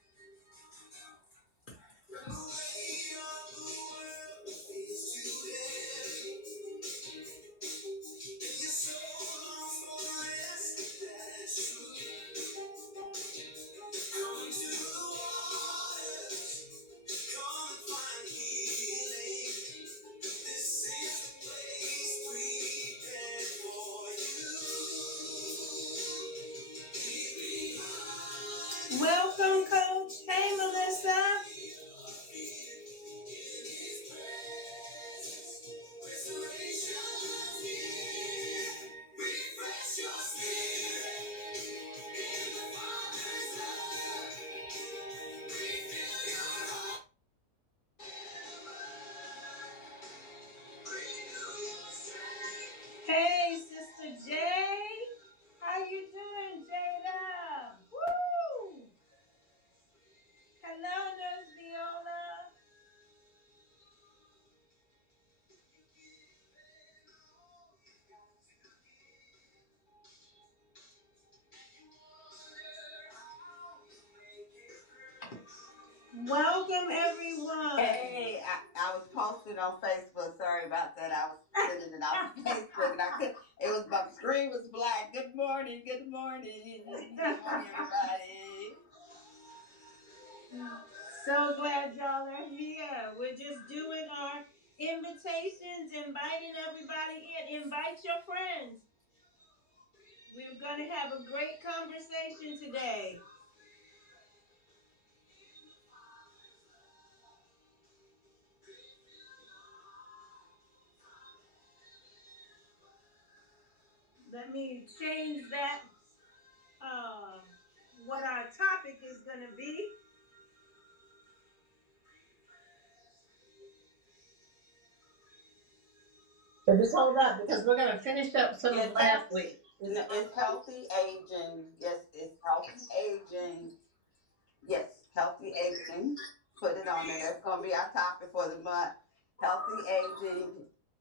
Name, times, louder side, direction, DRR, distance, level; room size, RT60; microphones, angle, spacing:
voice 1, 0.2-1.2 1.7-47.0 48.0-55.3 55.6-58.9 60.6-62.5 66.0-66.2 66.6-66.9 67.4-67.7 68.1-68.2 70.0-70.2 70.7-70.9 71.5-77.9 81.5-81.7 82.1-83.2 83.6-83.7 86.8-88.0 88.6-94.4 94.8-98.8 100.0-104.2 105.4-105.6 105.9-106.5 108.6-110.4 111.0-111.3 111.8-112.5 114.3-116.0 116.8-117.6 117.9-119.9 120.3-120.4 120.7-120.8 122.5-122.8 123.6-123.7 125.3-125.4 126.6-126.7 135.5-135.9 136.2-136.3 136.9-137.3 139.4-140.2, left 1 dB, 55° left, -1 dB, 0.5 m, -38 dB
voice 2, 77.8-81.3 81.7-82.2 82.4-83.3 83.6-88.8 128.7-129.5 129.8-133.7 134.6-136.2 136.6-138.9 139.4-140.6, left 4 dB, 35° left, -2 dB, 1.0 m, -35 dB
voice 3, 126.7-129.5 129.8-129.9, right 5 dB, 65° right, -1 dB, 0.9 m, -27 dB
2.8 x 2.1 x 2.8 m, 0.31 s
omnidirectional pair, 1.7 m